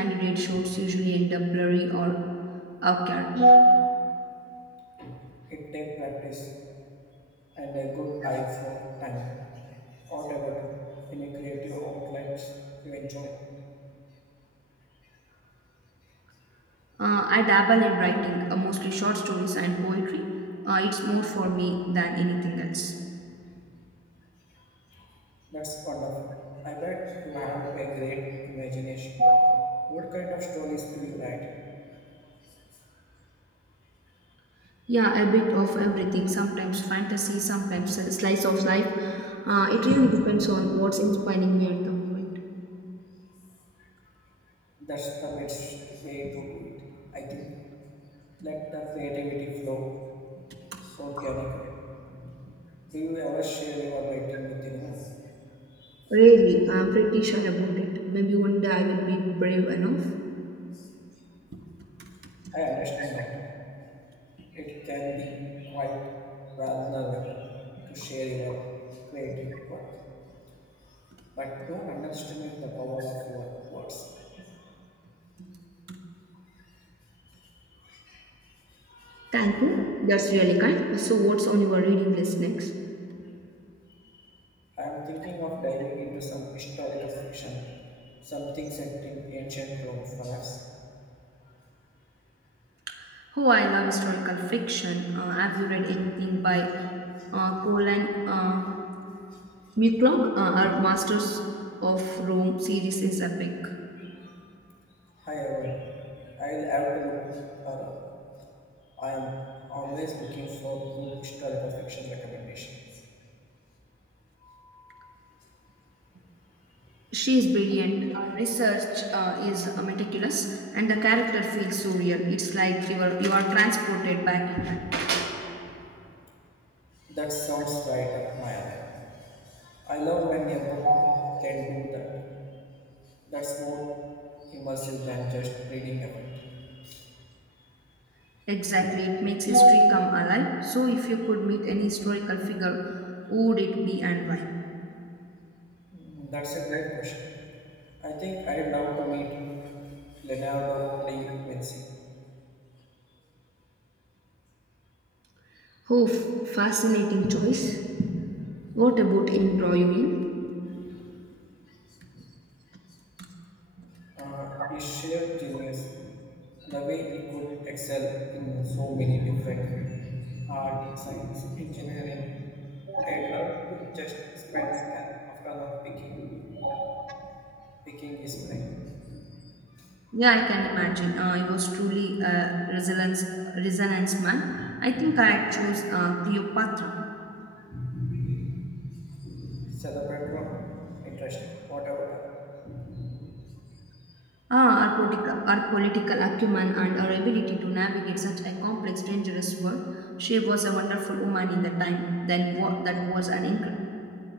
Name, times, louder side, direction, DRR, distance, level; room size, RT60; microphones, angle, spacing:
voice 1, 0.0-2.2 2.8-4.2 17.0-20.3 20.6-22.9 29.2-29.9 34.9-42.3 50.7-50.8 56.1-60.1 61.5-61.6 62.0-62.1 62.5-62.6 67.8-67.9 79.3-82.7 92.9-93.0 93.3-96.7 97.3-98.7 99.8-101.4 101.8-103.7 117.1-125.3 130.8-131.4 138.5-142.9 143.3-144.5 155.9-158.1 158.7-160.2 163.2-163.3 163.8-163.9 164.6-164.7 172.9-173.3 174.5-174.9 176.6-176.9 180.1-184.5 184.8-186.9 194.5-203.7, right 2 dB, 55° right, 4 dB, 1.2 m, -24 dB
voice 2, 5.5-6.5 7.6-9.3 10.1-10.8 11.1-12.5 12.8-13.3 24.9-25.0 25.5-26.2 26.6-29.1 29.9-31.4 44.8-46.7 47.1-47.5 48.4-49.9 50.8-51.7 52.1-52.3 52.9-55.1 55.8-55.9 60.8-60.9 62.5-63.3 64.5-66.0 66.6-67.4 67.9-68.6 69.1-69.8 71.4-74.4 77.8-78.2 78.9-79.6 84.8-90.6 104.0-104.3 105.2-107.2 107.6-107.9 109.0-109.3 109.7-112.7 114.4-115.1 127.1-128.8 129.2-129.3 129.6-130.8 131.3-132.1 133.3-133.9 134.4-137.1 145.9-147.4 148.0-149.4 149.6-149.7 150.2-151.8 160.9-161.0 162.2-162.3 164.2-166.1 166.6-172.6 173.0-174.1 174.5-176.9 177.9-178.8 179.0-179.3 184.9-185.1 187.7-188.9 189.2-192.2 192.6-193.4, equal, 25° left, -8 dB, 1.4 m, -34 dB
11.5 x 8.3 x 9.1 m, 2.6 s
head